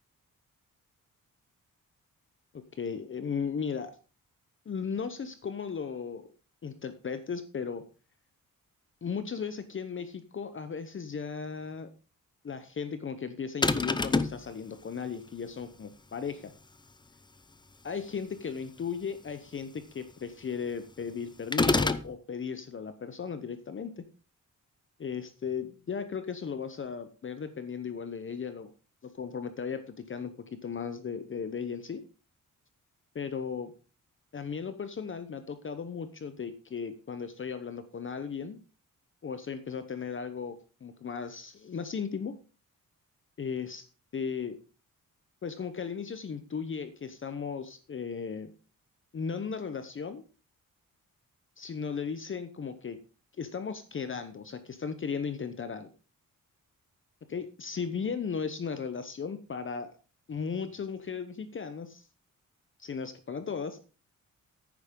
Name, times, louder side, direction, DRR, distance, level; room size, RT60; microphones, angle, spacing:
voice 1, 2.5-3.9 4.7-6.3 6.6-7.8 9.0-11.9 12.4-16.5 17.8-24.0 25.0-28.7 29.0-32.0 33.1-33.7 34.3-38.6 39.2-42.3 43.4-43.8 44.1-44.6 45.4-48.5 49.1-50.2 51.6-53.0 53.4-55.9 57.3-60.0 60.3-62.1 62.8-63.8, left 6 dB, 40° left, 10 dB, 0.8 m, -36 dB
sound 1, 13.6-14.4 21.5-22.1, left 3 dB, 15° left, 0.5 m, -25 dB
10.5 x 9.8 x 3.8 m, 0.35 s
wide cardioid pair, 145°, 33 cm